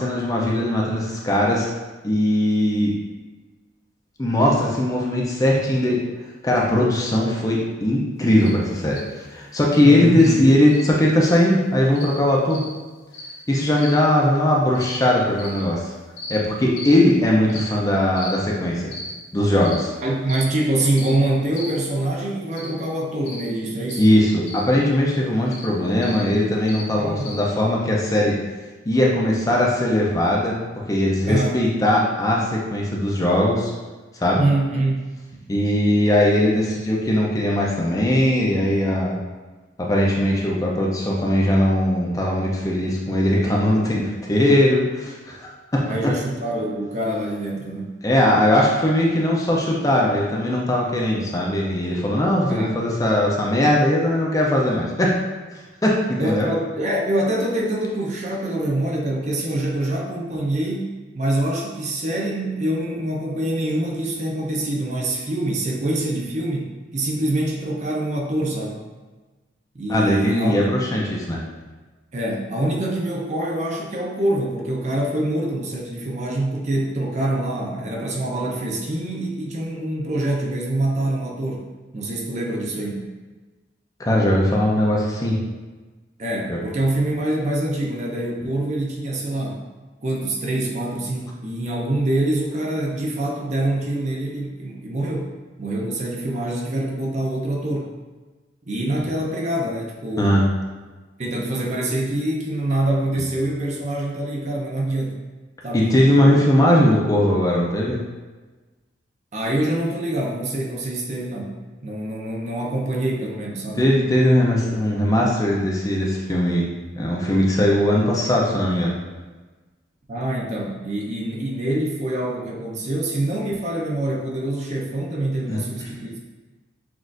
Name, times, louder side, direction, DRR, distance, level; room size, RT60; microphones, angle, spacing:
voice 1, 0.0-1.7 2.0-2.9 4.2-6.0 6.4-9.0 9.3-12.6 13.5-15.8 16.3-18.9 19.3-19.9 24.0-28.4 28.9-30.6 30.9-33.7 34.2-34.4 35.5-39.2 39.8-46.1 48.0-55.1 55.8-56.5 69.9-71.4 84.0-85.4 86.5-86.6 100.2-100.5 105.7-108.0 113.8-116.7 116.9-118.9 125.5-125.6, left 1 dB, 20° left, -3 dB, 0.4 m, -19 dB
sound 1, 8.4-8.5 8.9-9.0 9.7-9.8 10.2-10.3 10.7-10.8 11.2-11.4 11.9-12.2 12.5-12.7 13.1-13.3 13.8-14.0 14.7-15.0 15.4-15.6 16.2-16.4 16.8-17.0 17.5-17.7 18.2-18.4 18.9-19.1 19.6-19.8 20.3-20.5 21.0-21.2 21.5-21.8 22.5-22.7 23.2-23.5 23.9-24.0 24.4-24.6 25.5-25.7 26.0-26.2 26.7-26.8 27.2-27.4, left 2 dB, 65° left, 0.9 m, -36 dB
voice 2, 9.8-10.4 20.0-24.0 27.0-27.3 31.3-31.6 34.4-35.0 35.3-35.4 45.8-47.9 52.5-52.7 56.2-68.8 69.7-70.5 72.1-81.6 81.9-83.0 86.2-89.6 90.0-95.3 95.6-97.9 98.7-100.4 101.2-105.2 105.6-106.3 109.3-111.5 111.8-113.8 120.1-126.2, right 1 dB, 40° right, -2 dB, 0.6 m, -25 dB
6.0 x 2.4 x 2.5 m, 1.3 s
head